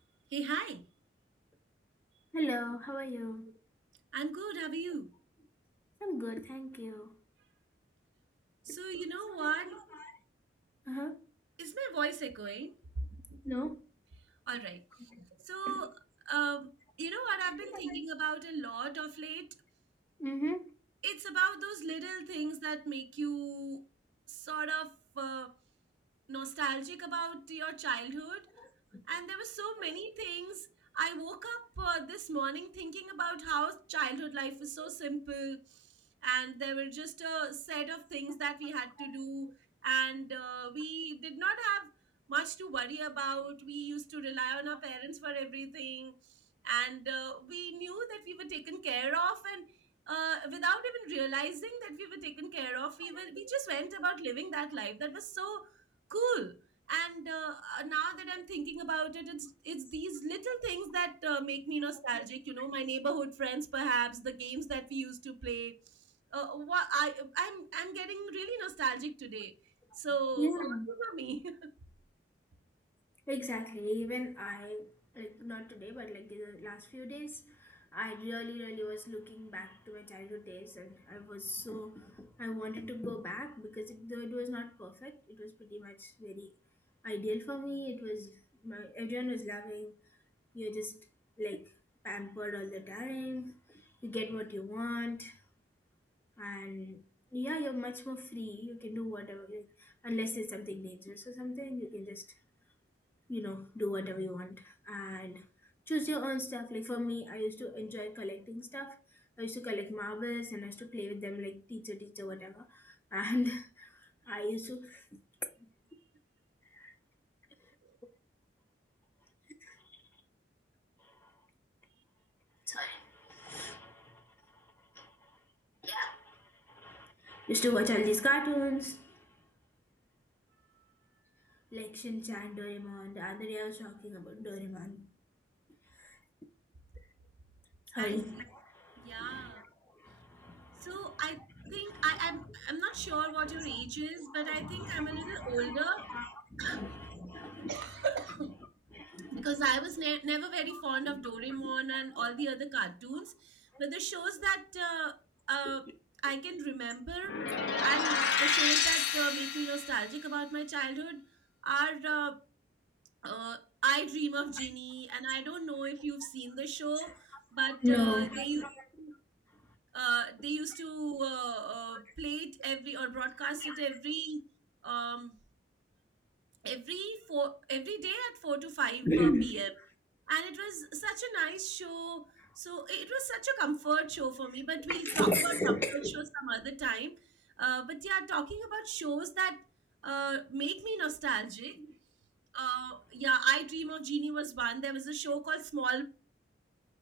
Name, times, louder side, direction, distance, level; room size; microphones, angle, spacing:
voice 1, 0.3-0.8 4.1-5.1 8.7-9.8 11.6-12.7 13.3-13.4 14.5-14.8 15.5-15.9 16.3-16.7 17.0-19.5 21.0-23.8 24.3-24.9 25.2-25.5 26.3-28.5 29.1-30.6 30.9-35.6 36.2-39.5 39.8-41.9 42.3-46.1 46.6-49.6 50.1-55.7 56.1-56.6 56.9-65.7 66.3-69.5 70.0-71.7 138.0-138.2 139.0-139.6 140.8-141.4 141.7-146.1 146.6-146.8 147.7-148.5 149.3-153.3 153.8-155.2 155.5-155.9 156.2-157.3 157.8-161.2 161.6-162.4 163.2-167.2 167.5-168.6 169.0-169.1 169.9-174.4 174.8-175.3 176.6-179.7 180.3-182.2 182.6-187.1 187.6-189.6 190.0-191.8 192.5-196.0, right 6 dB, 85° right, 0.5 m, -35 dB
voice 2, 2.3-3.5 6.0-7.1 8.7-8.8 9.4-10.2 10.9-11.2 13.1-13.8 15.1-15.2 15.7-15.8 17.6-17.8 20.2-20.7 22.4-22.5 28.6-29.0 39.0-39.1 61.9-62.0 70.4-70.9 73.3-86.5 87.0-89.9 90.5-91.0 91.4-91.7 92.0-95.4 96.4-97.0 97.3-102.2 103.3-105.5 105.9-109.0 109.4-115.1 115.6-115.7 116.7-116.9 119.6-119.8 121.0-121.3 122.7-124.2 125.0-125.1 125.8-129.3 131.7-135.1 136.0-136.2 137.9-139.7 139.9-141.2 141.7-142.3 142.9-143.8 144.2-148.1 148.9-149.5 150.7-151.2 151.5-151.7 152.2-152.3 157.7-157.8 164.6-164.7 167.0-167.1 167.6-168.7 170.7-170.8 171.9-172.0 173.4-173.9 179.0-179.6 182.4-182.5 184.9-186.2 191.8-191.9, left 1 dB, 10° left, 0.4 m, -38 dB
sound 1, 157.2-160.1, left 6 dB, 80° left, 0.5 m, -30 dB
5.2 x 3.2 x 2.9 m
head